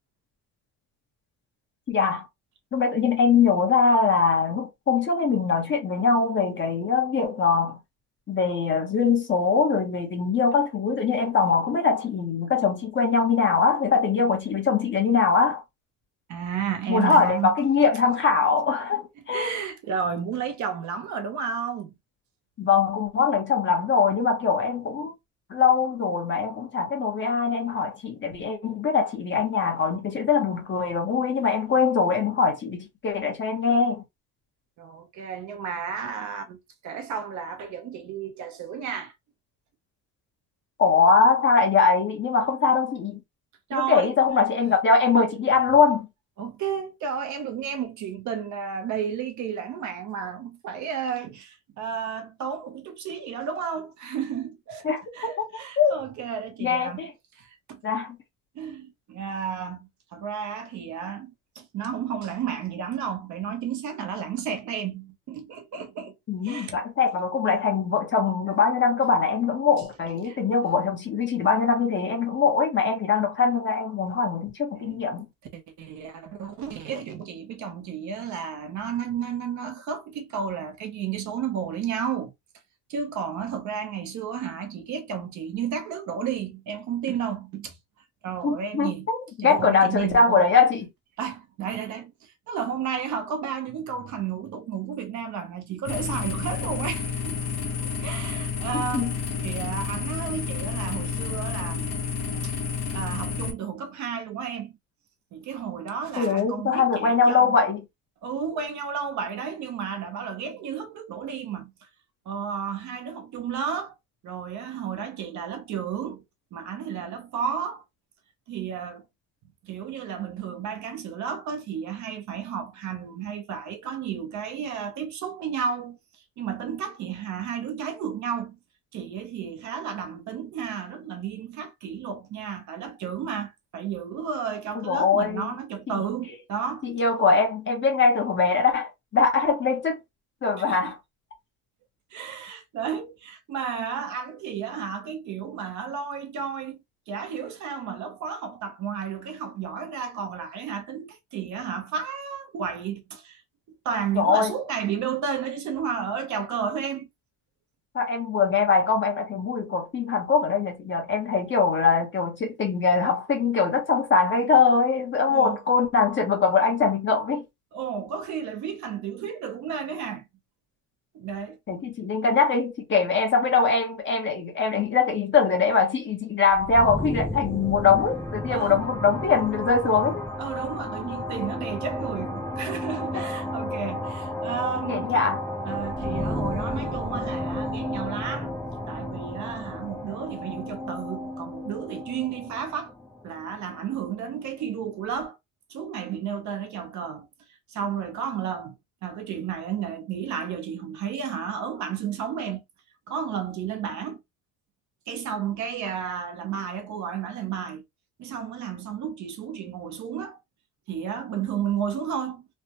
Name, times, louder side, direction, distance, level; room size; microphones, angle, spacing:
voice 1, 1.9-2.3 2.7-7.8 8.3-15.6 16.9-19.5 22.6-25.1 25.5-34.0 40.8-43.2 43.7-46.1 54.8-55.0 55.2-55.5 55.8-55.9 56.6-57.1 57.8-58.2 66.3-75.3 88.4-90.9 98.7-99.1 106.2-107.8 134.7-135.5 136.8-139.9 140.4-141.0 154.2-154.5 157.9-167.4 171.7-180.2 184.9-185.4, left 5 dB, 35° left, 1.0 m, -22 dB
voice 2, 16.3-17.5 19.3-21.9 34.8-36.6 36.8-39.1 43.7-44.1 46.4-54.9 55.1-57.0 57.3-57.8 58.5-66.1 66.4-66.8 70.2-70.4 74.7-75.0 75.5-82.3 82.9-87.8 88.2-89.1 89.4-90.4 91.2-97.4 97.8-99.1 99.4-101.9 102.4-102.5 102.9-104.7 105.3-107.6 108.2-111.7 112.3-113.9 114.2-116.2 116.5-117.8 118.5-119.0 119.6-126.0 126.4-128.6 128.9-136.9 140.6-140.9 142.1-146.8 147.1-153.4 153.8-157.1 161.4-161.5 165.3-165.6 167.7-170.3 171.1-171.6 178.5-178.8 180.4-185.1 185.6-188.5 188.9-192.9 193.2-195.4 195.7-197.3 197.7-198.7 199.0-202.6 203.1-204.2 205.1-207.8 208.2-210.4 210.9-212.5, right 7 dB, 55° right, 0.8 m, -32 dB
sound 1, 95.9-103.5, left 5 dB, 55° left, 0.9 m, -30 dB
sound 2, 176.5-194.1, left 1 dB, 5° left, 0.5 m, -33 dB
3.2 x 2.1 x 2.8 m
cardioid pair, 135°, 33 cm